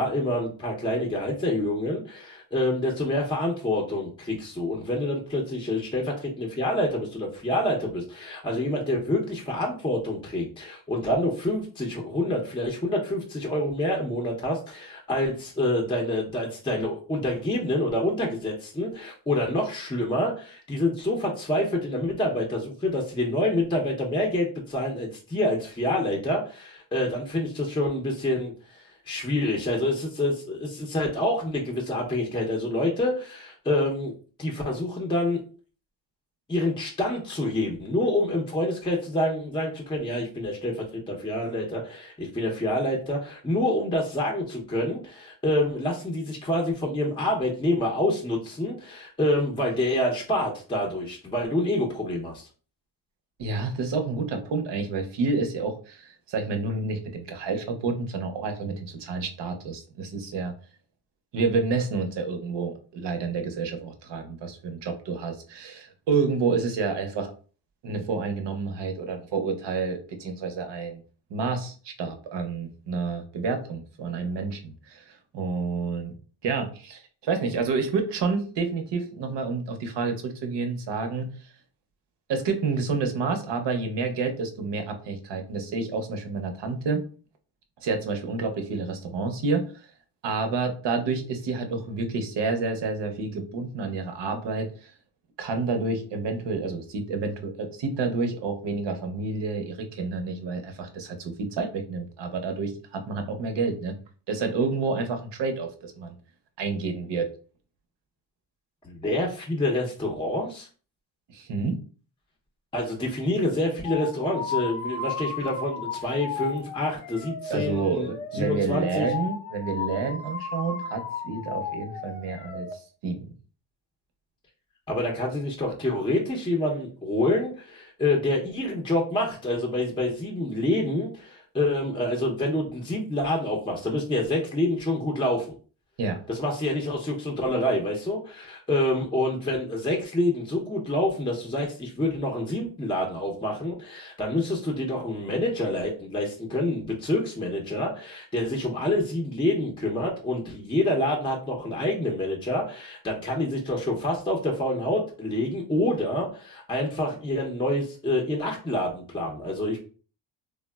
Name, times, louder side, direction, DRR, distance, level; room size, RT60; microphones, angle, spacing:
voice 1, 0.0-34.1 34.4-35.4 36.5-52.5 108.8-110.7 112.7-119.1 124.9-135.6 136.3-159.8, left 1 dB, 10° left, 0 dB, 0.6 m, -27 dB
voice 2, 53.4-60.5 61.3-67.3 67.8-71.0 71.3-76.1 76.4-81.5 82.3-87.0 87.8-89.9 90.2-94.9 95.4-103.9 104.3-106.1 106.6-107.3 111.3-111.8 117.5-122.7 123.0-123.3 136.0-136.2, right 4 dB, 60° right, 5 dB, 0.7 m, -29 dB
sound 1, 113.8-122.7, left 5 dB, 80° left, 0.6 m, -34 dB
3.3 x 2.0 x 2.2 m, 0.38 s
cardioid pair, 100°, 48 cm